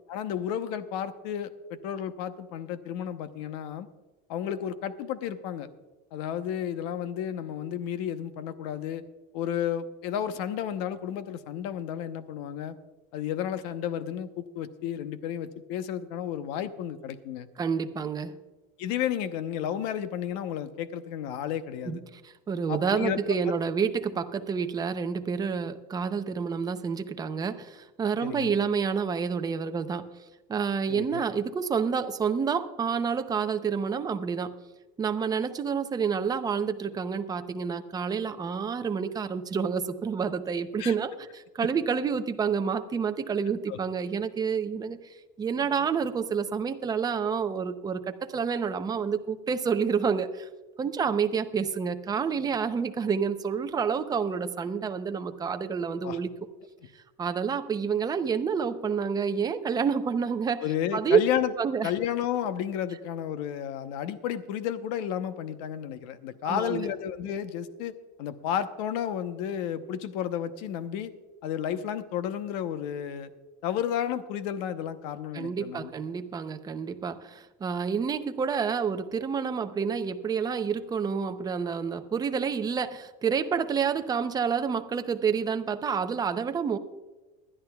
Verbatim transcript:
ஆனா, அந்த உறவுகள் பார்த்து, பெற்றோர்கள் பார்த்து பண்ற திருமணம் பார்த்தீங்கன்னா, அவங்களுக்கு ஒரு கட்டுப்பட்டு இருப்பாங்க. அதாவது இதெல்லாம் வந்து நம்ம வந்து மீறி எதுவும் பண்ணக்கூடாது. ஒரு ஏதாவது ஒரு சண்டை வந்தாலும், குடும்பத்தில சண்டை வந்தாலும் என்ன பண்ணுவாங்க, அது எதனால சண்டை வருதுன்னு கூப்பிட்டு வச்சு ரெண்டு பேரையும் வச்சு பேசுறதுக்கான ஒரு வாய்ப்பு அங்க கிடைக்குங்க. கண்டிப்பாங்க. இதுவே நீங்க க நீங்க லவ் மேரேஜ் பண்ணீங்கன்னா, உங்கள கேட்கறதுக்கு அங்க ஆளே கிடையாது. ஒரு உதாரணத்துக்கு அப்படிங்கிறப்ப என்னோட பாத் வீட்டுக்கு பக்கத்து வீட்ல ரெண்டு பேரு காதல் திருமணம் தான் செஞ்சுக்கிட்டாங்க. அ ரொம்ப சரிங்க, இளமையான வயதுடையவர்கள் தான். அ என்ன சரிங்க, இதுக்கும் சொந்த சொந்தம் ஆனாலும் காதல் திருமணம் அப்படிதான். நம்ம நெனச்சுக்கிறோம் சரி நல்லா வாழ்ந்துட்டு இருக்காங்கன்னு பார்த்தீங்கன்னா, காலையில ஆறு மணிக்கு ஆரம்பிச்சுருவாங்க சுப்ரபாதத்த. எப்படின்னா, கழுவி கழுவி ஊத்திப்பாங்க. மாத்தி மாத்தி கழுவி ஊத்திப்பாங்க. எனக்கு எனக்கு என்னடான்னு இருக்கும் சில சமயத்துலலாம் ஒரு ஒரு கட்டத்துலலாம் என்னோட அம்மா வந்து கூப்ட்டே சொல்லிருவாங்க. கொஞ்சம் அமைதியா பேசுங்க. காலையிலயே ஆரம்பிக்காதீங்கன்னு சொல்ற அளவுக்கு அவங்களோட சண்டை வந்து நம்ம காதுகள்ல வந்து அப்பா! ஒலிக்கும். அதெல்லாம் அப்ப இவங்கலாம் என்ன லவ் பண்ணாங்க? ஏன் கல்யாணம் பண்ணாங்க? ஒரு அதையும் கல்யாணத் கேட்பாங்க. கல்யாணம் அப்படிங்கிறதுக்கான ஒரு அந்த அடிப்படை புரிதல் கூட இல்லாம பண்ணிட்டாங்கன்னு நெனைக்கிறேன். இந்த ஆமாங்க. காதல்ங்கிறது வந்து ஜஸ்ட் அந்த பார்த்தோன வந்து புடிச்சு போறத வச்சு நம்பி, அது லைஃப் லாங் தொடருங்கிற ஒரு தவறுதான புரிதல் தான் இதெல்லாம் காரணம்னு நெனைக்கிறேன் கண்டிப்பா, நானு. கண்டிப்பாங்க. கண்டிப்பா. அ இன்னைக்கு கூட ஒரு திருமணம் அப்டின்னா எப்படியெல்லாம் இருக்கணும்? அப்படி அந்த அந்த புரிதலே இல்ல. திரைப்படத்திலயாவது காமிச்சாலாவது மக்களுக்கு தெரியுதான்னு பார்த்தா, அதுல அத விட மோ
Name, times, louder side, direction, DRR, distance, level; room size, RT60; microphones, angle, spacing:
voice 1, 0.1-3.9 4.3-5.7 6.1-9.0 9.3-12.7 13.1-17.5 18.8-22.0 22.7-23.5 28.2-28.5 30.9-31.2 40.8-40.9 43.7-43.8 56.0-56.2 60.6-61.5 61.8-67.9 68.2-71.1 71.4-73.3 73.6-75.9, left 9 dB, 80° left, 11 dB, 0.9 m, -32 dB
voice 2, 17.6-18.3 21.9-30.1 30.5-34.5 35.0-45.0 45.4-50.5 50.8-56.3 57.2-60.6 60.9-61.2 61.6-61.9 66.4-66.9 75.3-86.8, right 6 dB, 20° right, 8 dB, 0.6 m, -28 dB
21.5 x 11.0 x 2.3 m, 1.2 s
cardioid pair, 150°, 21 cm